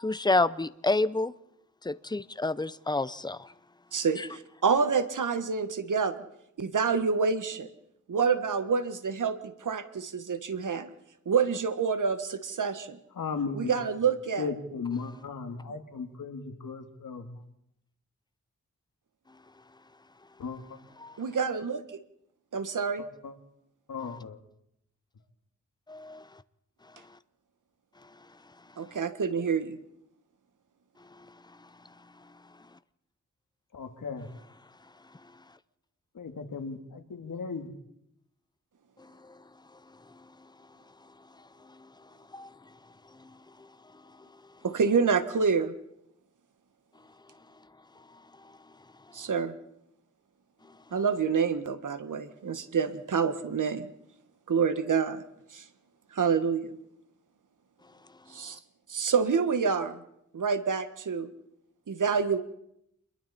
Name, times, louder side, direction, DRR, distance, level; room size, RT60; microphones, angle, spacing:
voice 1, 0.0-1.3 1.8-3.4 21.0-21.1 25.9-26.2 42.3-42.5, left 2 dB, 15° left, 15 dB, 0.7 m, -28 dB
voice 2, 3.9-6.2 6.6-7.7 8.1-10.9 11.3-13.0 13.6-14.5 21.2-21.8 22.5-23.0 28.8-29.8 44.6-45.7 49.1-49.6 50.9-53.9 54.5-55.2 55.5-55.6 56.1-56.8 58.3-58.6 58.9-60.0 60.3-61.3 61.9-62.4, right 5 dB, 80° right, 10 dB, 1.6 m, -27 dB
voice 3, 13.2-13.7 14.4-17.4 20.4-20.8 23.2-23.3 23.9-24.4 33.7-34.3 36.1-37.7, left 5 dB, 90° left, 6 dB, 2.2 m, -36 dB
28.0 x 22.0 x 4.3 m, 0.77 s
wide cardioid pair, 80°, 31 cm